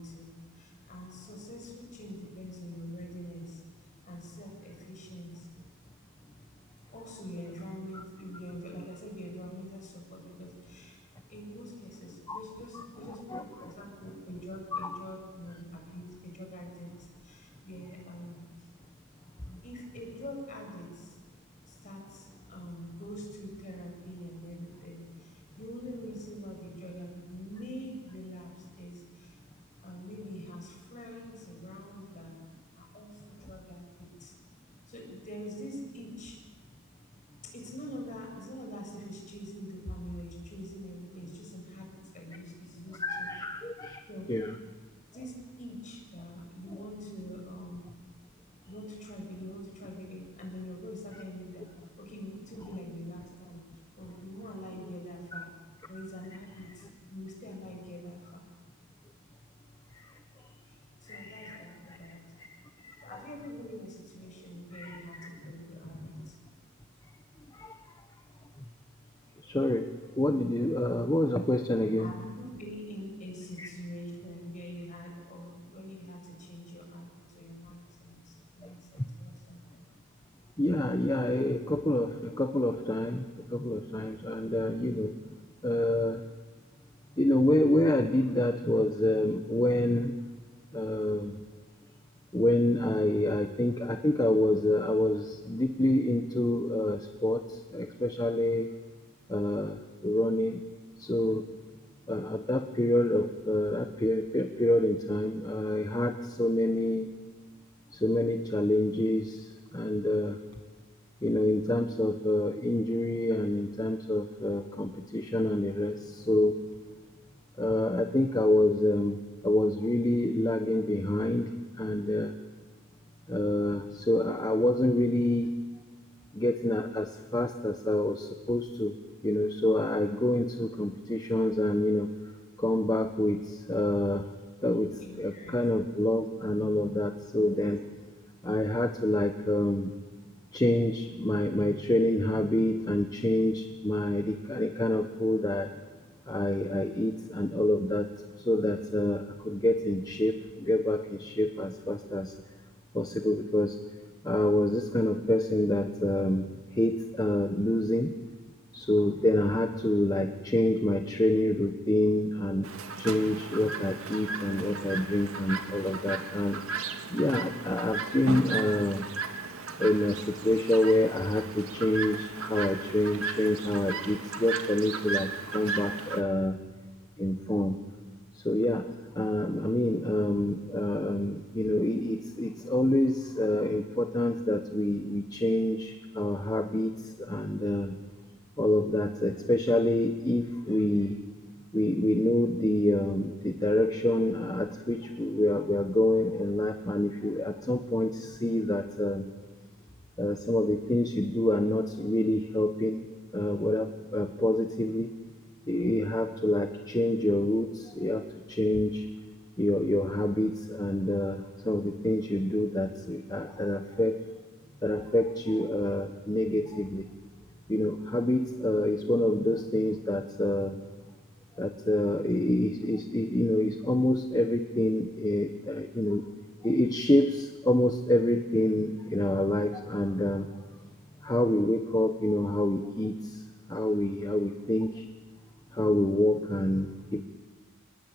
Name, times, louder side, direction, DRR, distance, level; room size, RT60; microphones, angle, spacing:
voice 1, 0.0-5.4 6.9-18.7 19.6-21.1 21.7-29.4 29.8-32.4 32.7-34.3 34.9-36.4 37.4-43.3 44.1-44.3 45.1-47.9 48.7-53.6 54.0-55.5 55.9-58.4 61.0-62.3 63.0-66.4 72.0-79.9 135.0-135.6 138.3-138.5 231.2-231.3, equal, 35° left, 1 dB, 7.9 m, -44 dB
voice 2, 43.0-44.0 44.3-44.5 55.3-55.4 61.1-61.6 62.8-63.1 64.7-65.3 66.0-66.3 67.5-67.7 69.4-69.9 70.2-72.1 73.6-73.7 80.6-85.2 85.6-86.2 87.2-90.1 90.7-91.4 92.3-98.7 99.3-100.6 101.0-101.5 102.1-107.1 107.9-110.4 111.2-116.6 117.6-119.2 119.4-121.5 121.8-122.3 123.3-125.5 126.3-128.9 129.2-132.1 132.6-134.2 134.6-137.8 138.4-139.9 140.5-145.7 146.3-148.1 148.4-152.3 152.9-153.8 154.2-156.5 156.7-158.1 158.7-162.7 163.0-166.6 167.1-169.1 169.8-176.6 177.2-177.8 178.4-178.9 179.1-188.0 188.6-191.1 191.7-199.3 200.2-203.0 203.3-205.1 205.7-208.2 208.5-209.0 209.6-214.2 214.8-217.1 217.7-220.8 221.6-226.3 226.6-230.5 231.2-233.4 233.7-235.0 235.7-237.2, left 1 dB, 20° left, 6 dB, 1.1 m, -27 dB
Chirp tweet, 162.6-176.2, right 4 dB, 90° right, 1.9 m, -36 dB
28.0 x 20.5 x 9.0 m, 1.4 s
head